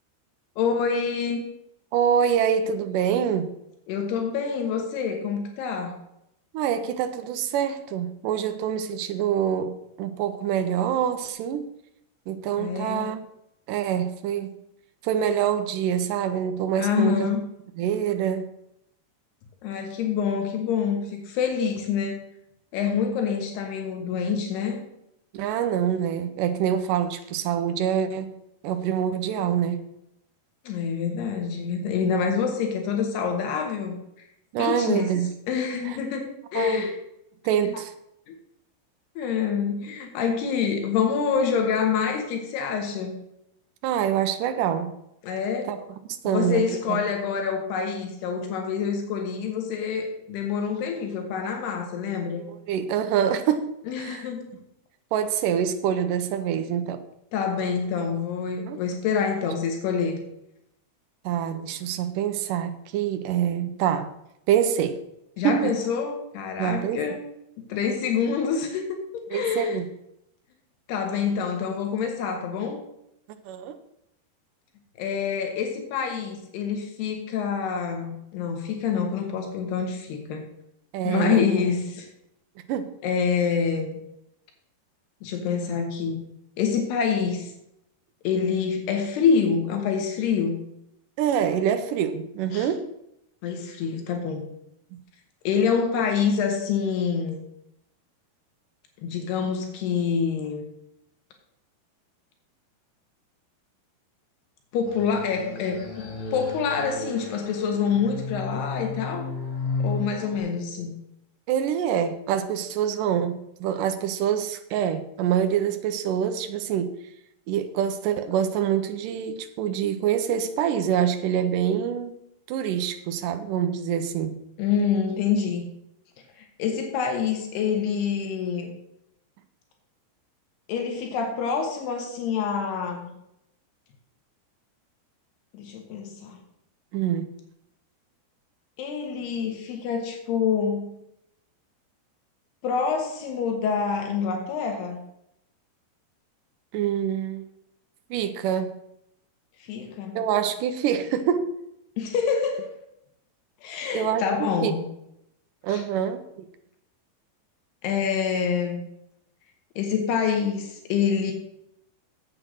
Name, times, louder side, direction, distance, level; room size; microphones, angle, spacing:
voice 1, 0.6-1.4 3.9-6.0 12.6-13.1 16.8-17.4 19.6-22.2 22.7-24.8 30.7-33.9 34.6-35.1 35.5-36.9 38.3-38.4 39.2-43.2 45.2-45.7 46.2-52.4 53.9-54.4 57.3-60.2 65.4-67.2 67.7-68.8 69.1-69.8 70.9-72.8 75.0-80.4 81.0-82.1 83.0-84.0 85.2-86.2 86.6-87.5 88.2-90.6 92.5-92.7 93.4-94.5 95.4-97.5 99.0-100.6 104.7-109.3 109.8-111.0 124.6-125.6 126.4-128.7 130.7-133.1 135.5-136.4 138.8-140.9 142.6-145.0 149.6-150.2 152.0-152.7 153.6-154.8 155.7-155.8 157.8-158.8 159.8-161.3, left 6 dB, 80° left, 3.3 m, -26 dB
voice 2, 1.9-3.5 6.5-11.8 12.3-13.2 13.7-14.5 15.0-17.3 17.8-18.5 25.3-28.3 28.6-29.8 34.5-35.3 35.9-36.0 36.5-36.9 37.4-37.9 43.8-44.9 45.7-45.8 46.1-47.0 52.5-54.3 55.1-57.0 58.7-58.8 61.2-64.1 64.5-65.0 65.4-65.8 66.6-67.0 69.3-69.8 73.4-73.8 80.9-81.5 82.7-83.0 91.2-92.9 94.9-95.0 111.5-116.9 117.5-122.2 122.5-124.4 136.9-137.3 146.7-147.5 148.1-148.7 150.1-151.5 153.9-154.7 155.6-156.5, right 9 dB, 80° right, 1.9 m, -25 dB
sound 1, 104.8-110.4, left 3 dB, 65° left, 3.9 m, -33 dB
8.0 x 7.7 x 6.3 m
omnidirectional pair, 4.6 m